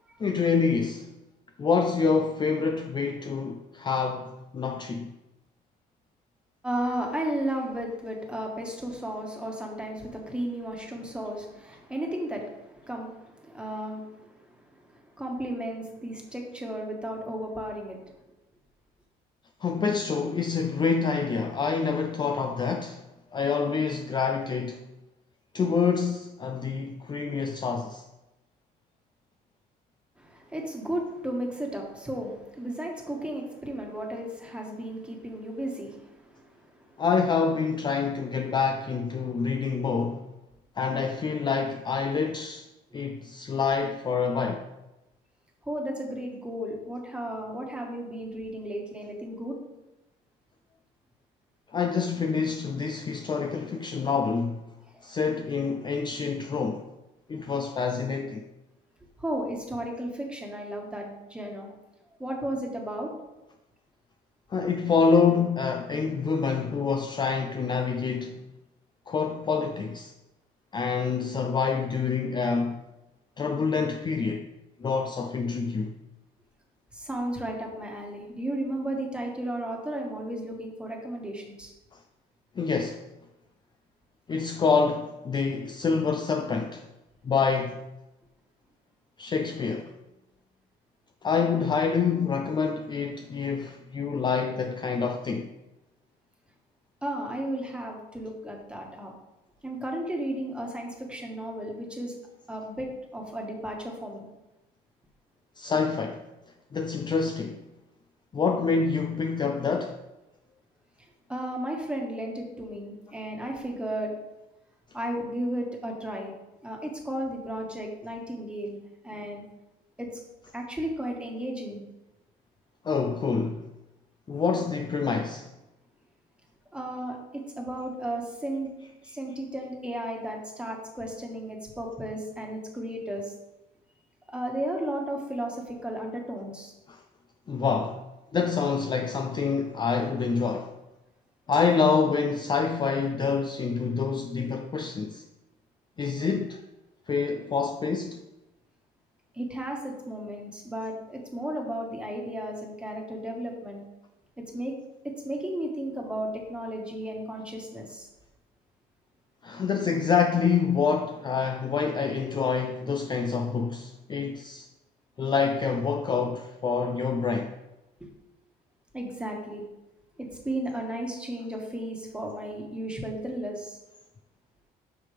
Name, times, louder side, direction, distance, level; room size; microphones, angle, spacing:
voice 1, 0.2-1.1 1.6-5.1 19.6-23.0 23.3-24.8 25.5-28.0 37.0-40.2 40.8-42.7 42.9-44.6 51.7-54.6 55.0-56.9 57.3-58.4 64.5-68.4 69.1-70.1 70.7-72.8 73.4-74.5 74.8-75.9 81.9-82.0 82.6-83.0 84.3-86.9 87.2-87.8 89.2-89.9 91.2-95.5 105.6-106.2 106.7-107.6 108.3-110.0 122.8-123.7 124.3-125.5 136.9-137.0 137.5-138.0 138.3-140.7 141.5-145.2 146.0-146.6 147.1-148.2 159.4-164.7 165.2-167.5, left 5 dB, 25° left, 0.4 m, -27 dB
voice 2, 6.6-18.1 30.2-37.0 45.6-49.6 54.9-55.1 59.2-61.7 62.2-63.1 76.9-81.7 97.0-99.1 99.6-102.2 102.5-104.3 111.3-114.2 114.9-116.3 116.6-118.8 119.0-119.4 120.0-120.1 120.5-121.8 126.7-128.7 129.0-133.3 134.3-136.7 149.3-153.8 154.5-154.7 155.2-158.1 168.0-168.1 168.9-169.6 170.2-173.8, right 1 dB, 5° right, 1.6 m, -34 dB
7.9 x 5.7 x 3.4 m
cardioid pair, 110°, 17 cm